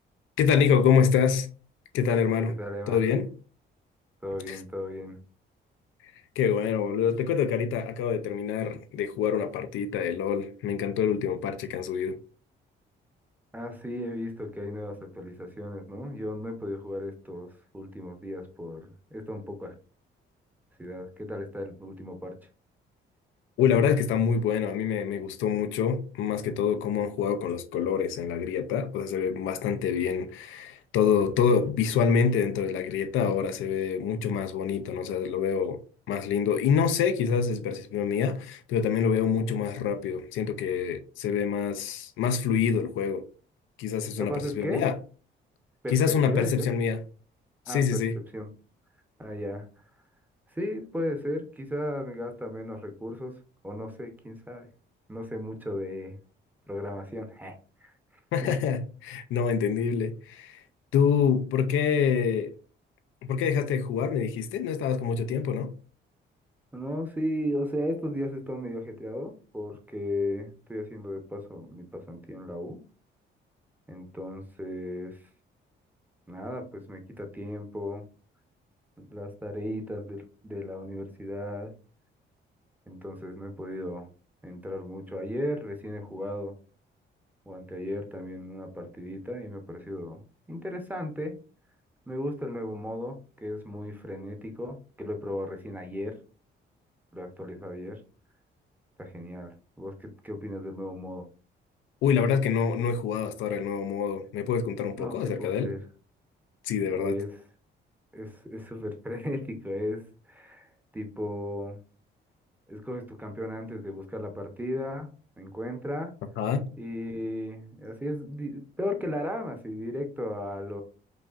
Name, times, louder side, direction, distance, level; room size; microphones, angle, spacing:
voice 1, 0.4-1.5 1.9-2.5 2.9-3.3 4.5-4.6 6.4-12.2 23.6-35.8 36.1-43.2 43.8-45.0 45.9-47.0 47.7-48.1 58.3-60.6 60.9-62.5 63.2-65.8 102.0-105.7 106.6-107.2 116.4-116.7, left 7 dB, 85° left, 0.5 m, -26 dB
voice 2, 2.6-3.0 4.2-5.2 13.5-19.7 20.8-22.4 44.2-44.8 45.8-46.7 47.7-48.1 48.3-48.5 49.2-49.7 50.5-53.4 53.6-54.7 55.1-56.2 56.7-57.9 58.4-58.5 66.7-72.8 73.9-75.2 76.3-78.0 79.0-81.7 82.9-84.1 84.4-86.5 87.5-90.2 90.5-91.4 92.1-96.2 97.1-98.0 99.0-101.3 105.0-105.8 106.9-107.3 108.1-110.7 110.9-111.8 112.7-115.1 115.4-116.1 116.8-120.8, left 1 dB, 10° right, 0.8 m, -35 dB
4.9 x 2.4 x 2.5 m
cardioid pair, 90°, 20 cm